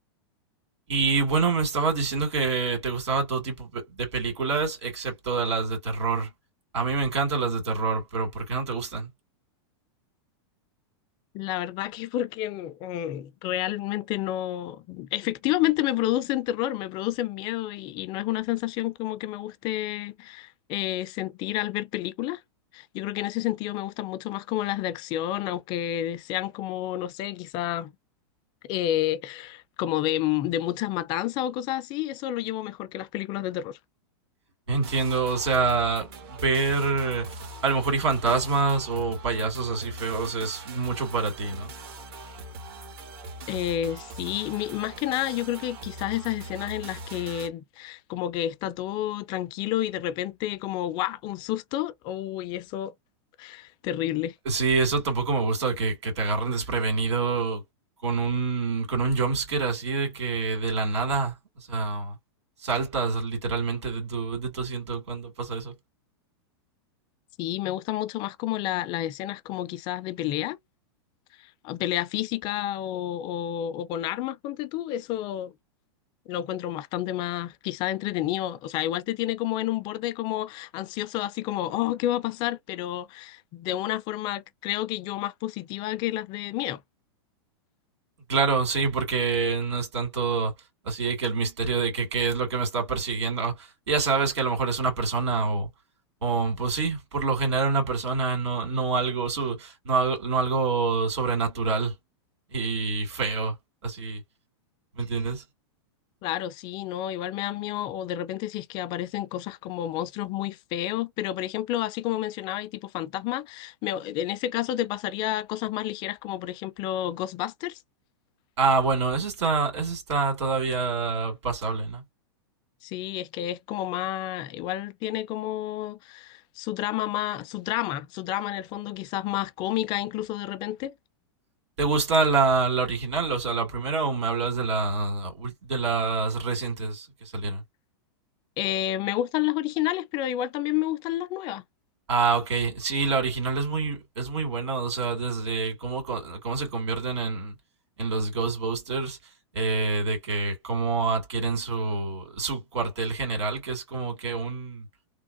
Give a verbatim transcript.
Y bueno, me estabas diciendo que te gustaba todo tipo pe- de películas, excepto de las de terror. A mí me encantan las de terror, pero ¿por qué no te gustan? La verdad que porque mm, realmente no, efectivamente me producen terror, me producen miedo y, y no es una sensación como que me guste eh, sentir al ver películas. Yo creo que en ese sentido me gustan mucho más como las de acción, aunque sean como, no sé, quizá eh, como de, de muchas matanzas o cosas así, eso lo llevo mejor que las películas de terror. Entiendo, o sea, ver a lo mejor y fantasmas o payasos así feos es mucho para ti, ¿no? Eh, sí, mi- más que nada yo creo que quizás esas escenas en las que como que está todo tranquilo y de repente como guau, un susto, uy, eso terrible. Sí, eso tampoco me gusta que, que te agarren desprevenido con un, con un jumpscare así de que de la nada, o sea, saltas literalmente de tu, de tu asiento cuando pasa eso. Sí, me gustan mucho más como la- las escenas como quizás de pelea, o pelea física o, o, o con armas, ponte tú, eso lo encuentro bastante más quizás entretenido. O sea, igual te tiene como en un borde como ansioso, así como, oh, ¿qué va a pasar? Pero de una forma creo que yo más positiva que las de miedo. Claro, sí, porque no es tanto así de que el misterio de que qué es lo que me está persiguiendo. Ya sabes que a lo mejor es una persona o, o pues sí, por lo general una persona, no, no algo su, no, al- no algo sobrenatural y feo, así, ¿me entiendes? Claro, sí, no, igual me da miedo, o de repente si es que aparecen cosas como monstruos muy feos, pero por ejemplo, así como mencionaba, y tipo fantasma, me- en ese caso te pasaría cosas más ligeras como por ejemplo Ghostbusters. Ah, bueno, eso está, eso está todavía pasable, ¿no? Sí, es que es como más, igual tiene como su trama más, su trama, su trama en el fondo quizás más cómica incluso de repente. ¿Te gusta la, la original, o sea, la primera o me hablas de la, ul- de las recientes que salieron? Eh, me gustan las originales, pero igual también me gustan las nuevas. Ah, ok. Sí, la original es muy, es muy buena. O sea, desde cómo, co- cómo se convierten en, en los Ghostbusters, eh, de que cómo adquieren su, su cuartel general, que es como que un,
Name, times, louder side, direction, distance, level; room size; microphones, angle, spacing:
voice 1, 0.9-6.3 6.7-9.1 34.7-41.7 54.5-57.6 58.0-62.2 62.6-65.7 88.3-90.5 90.8-95.7 96.2-101.9 102.5-103.6 103.8-104.2 104.9-105.4 118.6-122.0 131.8-137.6 142.1-147.6 148.0-149.2 149.5-154.9, right 4 dB, 85° right, 2.5 m, -26 dB
voice 2, 11.3-22.4 22.7-27.9 28.7-33.8 43.5-52.9 53.4-54.3 67.4-70.6 71.4-75.5 76.3-86.8 106.2-117.8 122.8-130.9 138.6-141.6, left 13 dB, 35° left, 0.4 m, -30 dB
sound 1, 34.8-47.5, right 2 dB, 65° right, 1.5 m, -41 dB
3.4 x 2.1 x 2.5 m
supercardioid pair, 145°, 14 cm